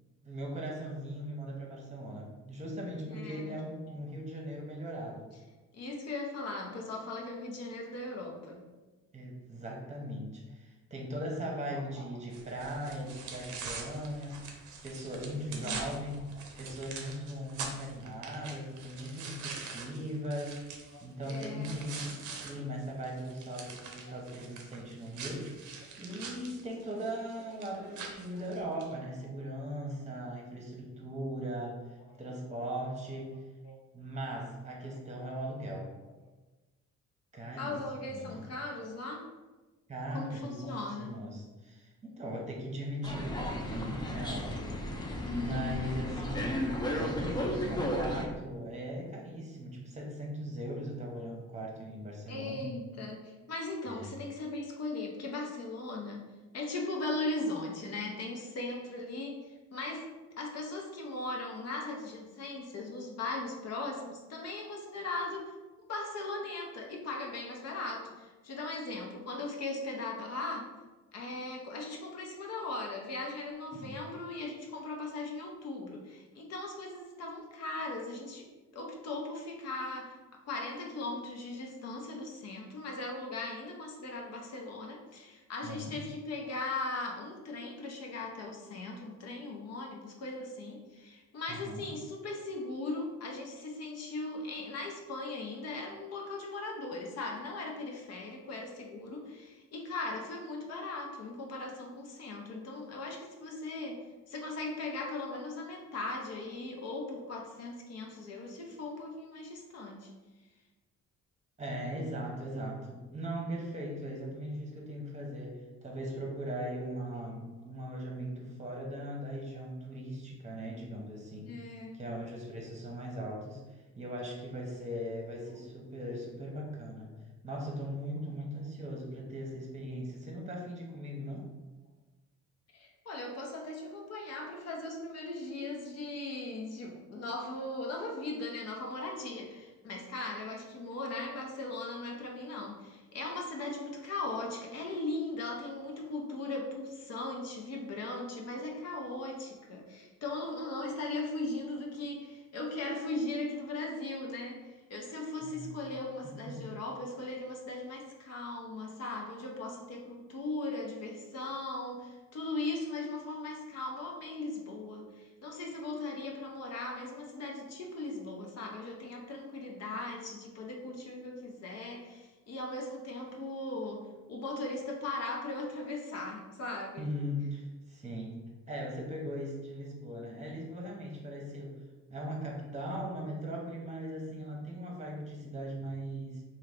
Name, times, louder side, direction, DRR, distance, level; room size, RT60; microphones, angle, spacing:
voice 1, 0.2-5.3 9.1-14.4 14.8-16.3 16.6-20.6 21.0-33.4 33.9-35.9 37.3-37.7 38.0-38.3 39.9-40.7 41.0-46.6 46.9-52.7 53.9-54.1 73.7-74.0 85.6-85.9 91.5-91.9 111.6-115.5 115.8-121.5 121.9-123.6 124.0-127.1 127.4-131.5 155.4-155.7 156.2-156.6 177.0-178.3 178.7-181.8 182.1-186.4, equal, 25° right, -1 dB, 0.9 m, -39 dB
voice 2, 3.1-3.6 3.9-4.0 5.7-8.6 11.8-12.1 15.3-15.9 16.4-16.5 17.4-17.5 20.9-21.7 22.4-22.5 24.0-24.2 30.0-30.1 33.6-33.8 37.6-39.3 40.1-41.1 45.3-46.1 52.3-56.2 56.5-60.1 60.4-65.5 65.9-70.7 71.1-78.5 78.7-104.0 104.3-110.1 121.5-122.1 126.6-126.7 132.7-177.1, left 2 dB, 55° left, 1 dB, 0.7 m, -39 dB
Tearing paper, 12.3-22.5 22.8-28.9, right 4 dB, 80° right, 0.6 m, -44 dB
sound 1, 43.0-48.3, equal, 15° left, 0.4 m, -34 dB
3.1 x 2.3 x 3.5 m, 1.2 s
cardioid pair, 90°, 30 cm